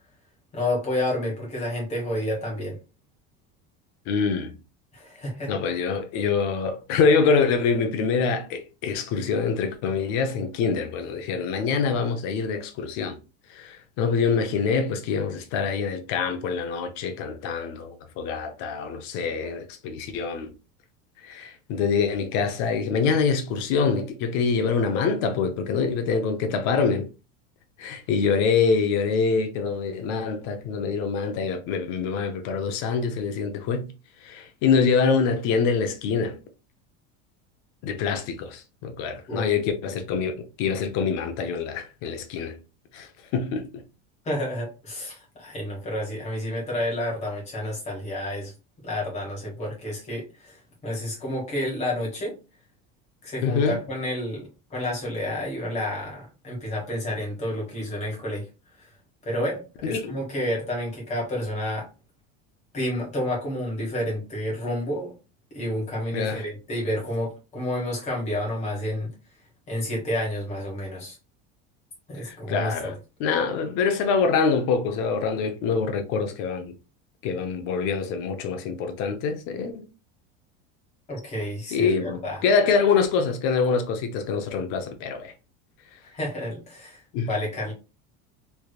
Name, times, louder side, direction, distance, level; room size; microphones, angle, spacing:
voice 1, 0.5-2.7 4.9-5.5 39.3-39.5 44.2-48.5 48.8-52.4 53.2-58.4 59.2-61.9 62.7-65.1 65.5-69.1 69.7-71.1 72.1-72.9 81.1-82.4 86.1-87.7, left 1 dB, 20° left, 1.4 m, -30 dB
voice 2, 4.1-4.5 5.5-13.2 13.5-20.5 21.2-27.1 27.8-33.8 34.2-36.4 37.8-42.6 42.9-43.7 53.4-53.8 59.8-60.2 66.1-66.5 72.2-72.9 73.2-76.7 77.2-79.8 81.7-85.3 87.1-87.3, left 5 dB, 50° left, 0.7 m, -25 dB
3.3 x 3.1 x 2.4 m
cardioid pair, 175°, 34 cm